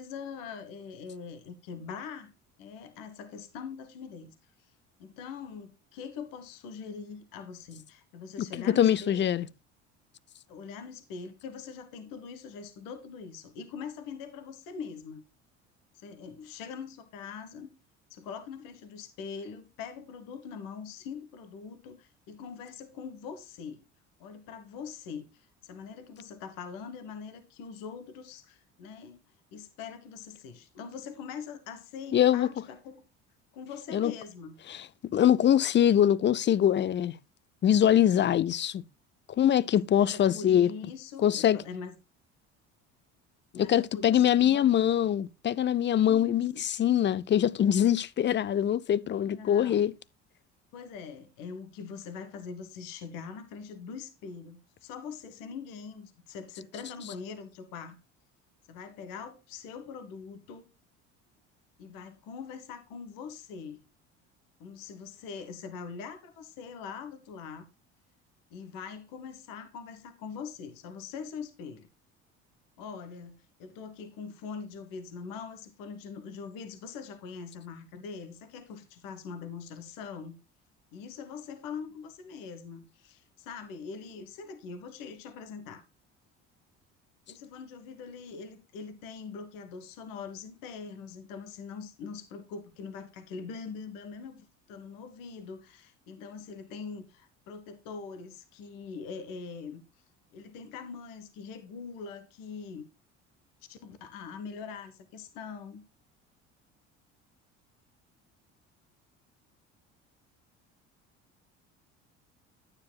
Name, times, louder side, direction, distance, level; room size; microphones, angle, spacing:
voice 1, 0.0-2.3 2.6-4.3 5.0-9.5 10.5-15.2 15.9-17.7 18.1-23.8 24.2-29.2 29.5-33.1 33.5-34.5 40.0-41.9 43.5-44.7 45.9-46.6 49.2-49.8 50.7-58.0 58.7-60.7 61.8-63.8 64.6-67.7 68.5-71.9 72.8-80.4 80.9-85.8 87.3-99.8 100.3-102.9 103.7-105.8, left 5 dB, 70° left, 1.4 m, -43 dB
voice 2, 8.6-9.5 32.1-32.5 33.9-34.1 34.7-34.9 35.1-37.1 37.6-38.8 39.4-40.7 41.2-41.6 43.6-49.9, left 10 dB, 30° left, 0.5 m, -23 dB
9.7 x 9.5 x 2.3 m
hypercardioid pair, 70°, 34 cm